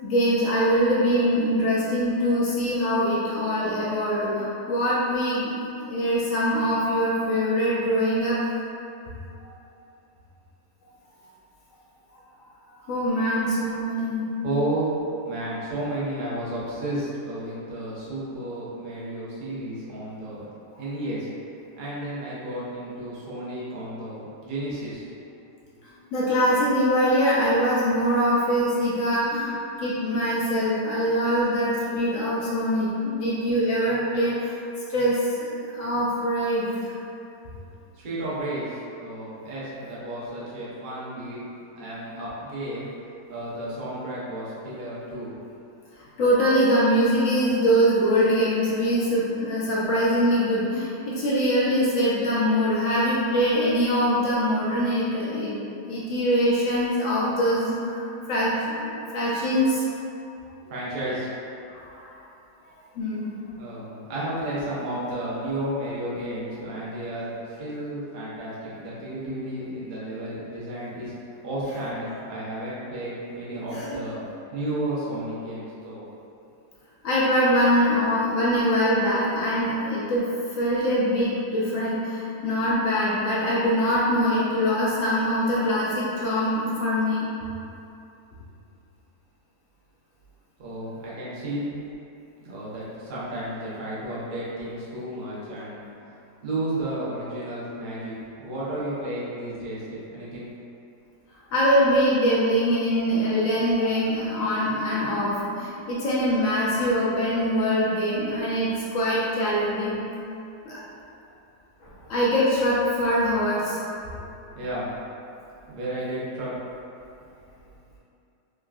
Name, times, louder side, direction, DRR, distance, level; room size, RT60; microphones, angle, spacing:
voice 1, 0.0-8.4 9.4-9.5 12.8-14.3 26.1-29.5 29.8-34.5 34.9-36.9 46.0-55.6 55.9-59.8 61.7-62.1 63.0-63.3 72.1-72.2 73.7-74.0 77.0-80.3 80.6-87.3 101.5-110.0 110.6-110.8 111.8-113.8, equal, 65° left, -7 dB, 0.8 m, -23 dB
voice 2, 14.4-15.0 15.2-20.4 20.8-21.3 21.8-25.1 37.9-41.4 41.8-42.9 43.3-45.3 60.7-61.3 63.6-71.1 71.4-74.2 74.5-76.0 90.6-91.7 92.4-95.8 96.4-98.1 98.4-100.5 114.5-114.9 115.7-116.5, right 1 dB, 65° right, -8 dB, 0.5 m, -32 dB
3.5 x 2.3 x 2.3 m, 2.7 s
omnidirectional pair, 1.8 m